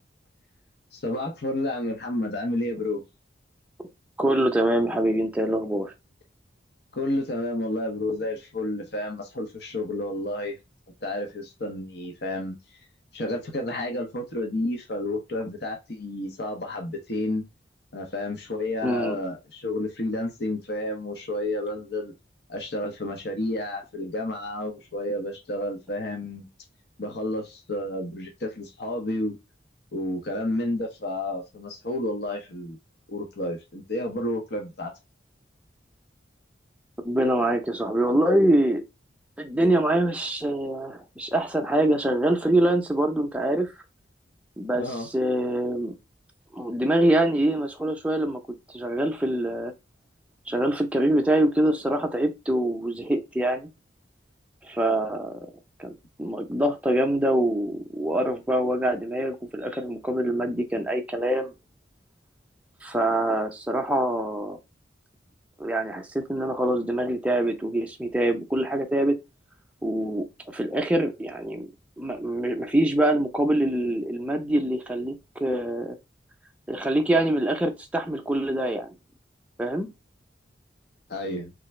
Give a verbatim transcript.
صباح الفل يا عم محمد، عامل ايه يا برو؟ كله تمام يا حبيبي، انت ايه الاخبار؟ كله تمام والله يا برو، زي الفل. فاهم، مسحول في الشغل والله. انت عارف يا اسطى اني فاهم شغال في كذا حاجة الفترة دي، فالورك لايف بتاعتي صعبة حبتين. انا فاهم شوية امم شغل فريلانسنج، فاهم، وشوية بنزل اشتغل في مشاريع في الجامعة، وشوية بشتغل فاهم بخلص آه، بروجكتات لاصحابي و- وكلام من ده. ف- فمسحول والله في الورك لايف. انت ايه اخبار الورك لايف بتاعتك؟ ربنا معاك يا صاحبي والله. الدنيا معايا مش مش احسن حاجه، شغال فريلانس برضو انت عارف. اه. بس آه، دماغي يعني ايه مسحوله شويه. لما كنت شغال في ال... شغال في الكارير بتاعي وكده، الصراحه تعبت وزهقت يعني. ف كانت ضغطة جامدة و... وقرف بقى ووجع دماغ، وفي الآخر المقابل المادي كان أي كلام. فالصراحة يعني حسيت إن أنا خلاص دماغي تعبت وجسمي تعب وكل حاجة تعبت. وفي الاخر يعني م- م- مفيش بقى المقابل ال- المادي اللي يخليك آه، يخليك يعني من الاخر تستحمل كل ده يعني. فاهم؟ ايوه.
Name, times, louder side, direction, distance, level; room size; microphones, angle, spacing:
voice 1, 0.9-3.0 6.9-10.6 11.0-12.6 13.1-17.4 17.9-22.1 22.5-26.5 27.0-29.4 29.9-32.8 33.1-34.9 44.7-45.1 81.1-81.5, left 1 dB, 60° left, 0.8 m, -30 dB
voice 2, 4.2-5.9 18.8-19.2 37.0-38.8 39.4-43.7 44.6-46.0 46.5-48.4 48.7-49.7 50.5-53.7 54.7-55.4 55.8-61.5 62.8-64.6 65.6-69.2 69.8-71.7 72.0-76.0 76.7-78.9 79.6-79.9, right 1 dB, 5° right, 0.6 m, -24 dB
3.8 x 3.3 x 3.2 m
head